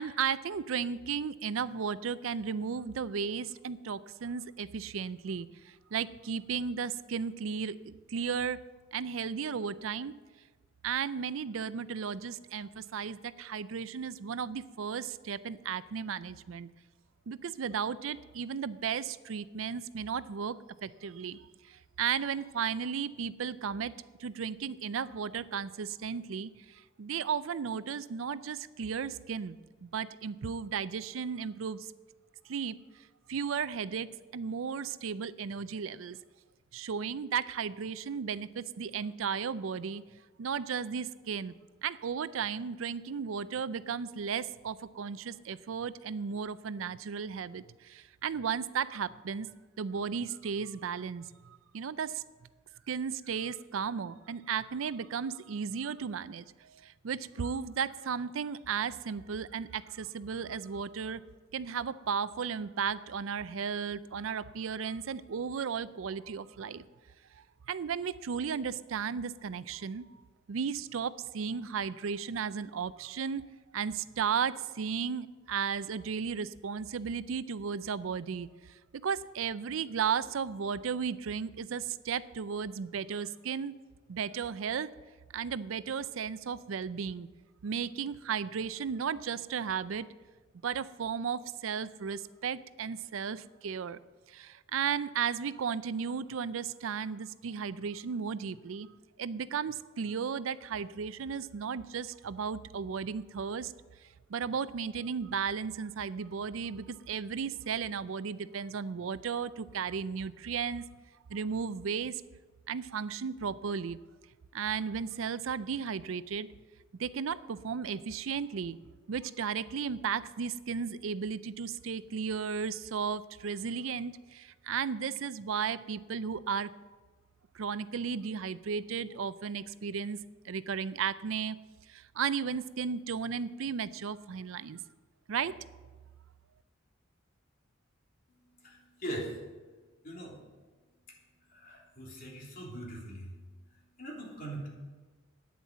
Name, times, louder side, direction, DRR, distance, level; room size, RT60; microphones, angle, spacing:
voice 1, 0.0-8.6 8.9-10.1 10.8-16.7 17.3-20.6 20.8-21.4 21.7-23.9 24.2-31.9 32.5-32.8 33.3-36.2 36.7-40.0 40.4-41.5 41.8-49.5 49.8-52.2 52.9-61.2 61.5-66.8 67.7-70.2 70.5-73.5 73.7-78.5 78.9-83.7 84.1-84.9 85.3-87.3 87.6-90.1 90.6-94.0 94.3-98.9 99.2-103.7 104.3-110.8 111.3-112.2 112.7-114.0 114.5-116.5 116.9-118.8 119.1-126.7 127.5-131.6 131.9-134.8 135.3-135.5, right 6 dB, 85° right, 17 dB, 0.5 m, -35 dB
voice 2, 138.3-139.3 140.0-140.4 141.5-143.4 144.0-144.7, right 1 dB, 45° left, -3 dB, 3.3 m, -41 dB
9.6 x 9.4 x 7.4 m, 1.3 s
head